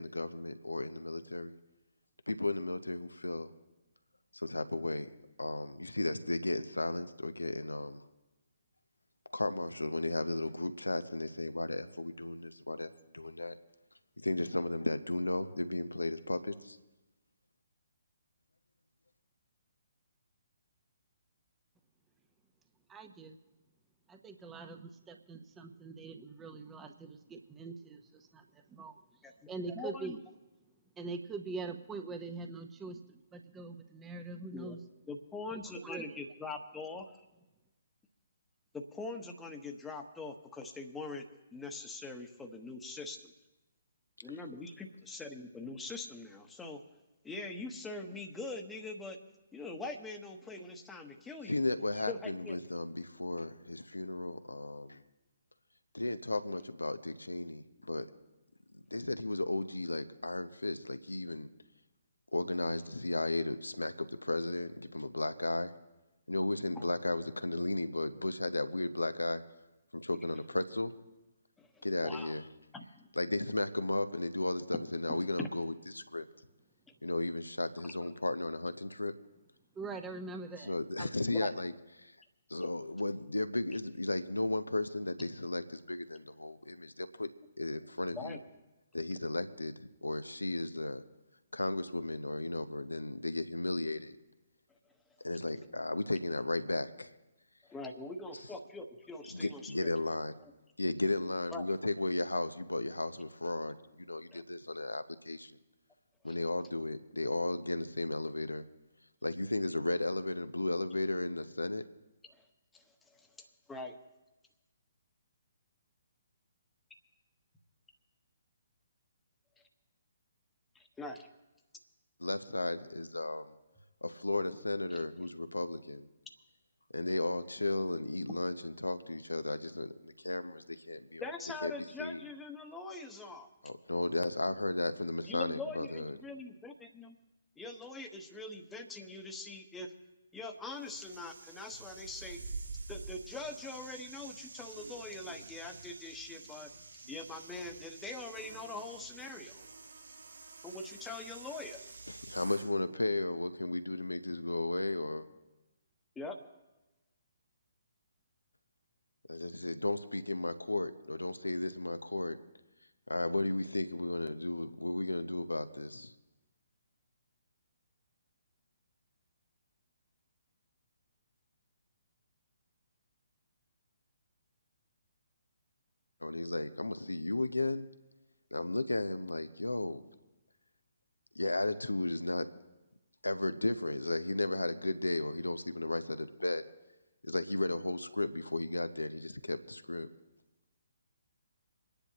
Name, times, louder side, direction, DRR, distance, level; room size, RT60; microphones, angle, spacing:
voice 1, 0.0-1.5 2.3-3.5 4.3-5.1 5.4-8.0 9.3-13.6 14.2-16.8 51.5-55.0 55.9-58.1 58.7-61.5 62.3-65.7 66.3-69.4 69.9-70.9 71.8-72.4 73.2-76.3 77.0-79.2 80.7-81.7 82.0-82.1 82.5-87.3 87.6-88.4 88.9-91.0 91.5-94.2 95.2-97.1 99.3-100.3 100.8-105.6 106.2-108.6 109.2-111.8 122.2-123.5 124.0-126.1 126.9-131.3 131.6-131.7 132.0-132.2 133.6-136.2 152.1-155.3 159.3-162.4 163.1-166.1 176.2-177.9 178.5-180.0 181.4-182.5 183.2-186.6 187.2-190.1, left 2 dB, 80° left, 11 dB, 0.7 m, -34 dB
voice 2, 22.9-23.4 24.1-30.2 30.9-34.8 35.7-36.2 79.7-81.1 81.4-81.5, right 3 dB, 15° right, 6 dB, 0.9 m, -44 dB
voice 3, 29.2-30.2 34.5-34.7 35.1-37.2 38.7-41.2 41.5-43.3 44.2-46.8 47.2-49.2 49.5-51.6 52.1-52.6 66.8-66.9 71.6-72.4 72.7-72.8 75.4-75.5 81.3-81.5 88.1-88.4 97.7-99.9 100.4-100.5 101.5-101.7 104.3-104.4 106.2-106.4 112.4-112.5 112.7-113.3 113.7-113.9 120.7-121.3 124.9-125.0 131.2-133.5 135.3-137.2 137.6-139.9 140.3-142.4 142.9-146.7 147.1-149.6 150.6-151.8 156.2-156.4, left 3 dB, 10° left, 4 dB, 1.1 m, -43 dB
sound 1, 140.7-152.7, right 3 dB, 65° right, 4.5 m, -48 dB
27.5 x 10.0 x 2.9 m, 1.1 s
figure-of-eight pair, 130°, 0 cm